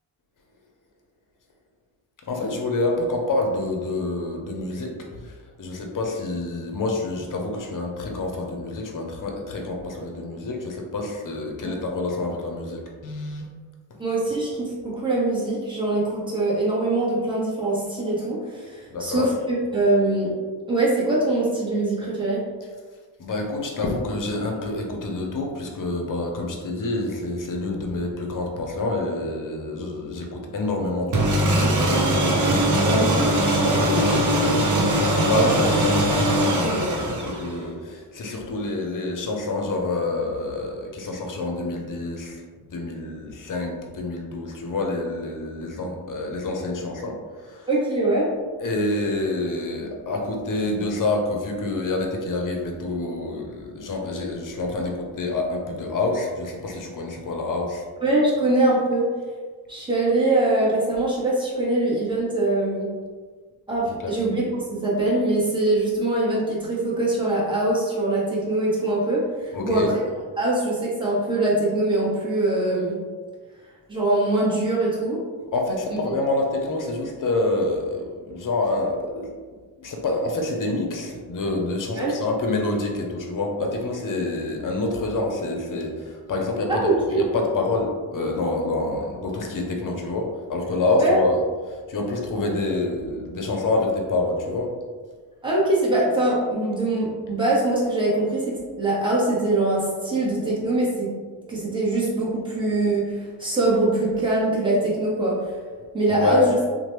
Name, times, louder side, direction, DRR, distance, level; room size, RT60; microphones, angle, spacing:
voice 1, 2.3-5.2 5.6-13.5 18.9-19.3 23.2-42.4 42.7-47.2 47.4-47.7 48.6-57.8 64.0-64.2 69.5-69.9 75.5-79.3 79.8-91.4 91.7-94.7 106.1-106.5, left 2 dB, 40° left, 2 dB, 0.7 m, -27 dB
voice 2, 14.0-20.3 20.7-22.4 32.8-33.1 35.3-35.5 47.7-48.3 58.0-59.1 59.7-62.9 63.7-70.0 70.4-72.9 73.9-75.2 82.0-82.2 86.7-87.2 91.0-91.2 95.4-101.1 101.5-105.5 105.9-106.5, right 2 dB, 10° right, -7 dB, 1.1 m, -23 dB
sound 1, 31.1-37.7, right 1 dB, 40° right, 0.7 m, -21 dB
2.8 x 2.2 x 3.2 m, 1.5 s
cardioid pair, 60°, 48 cm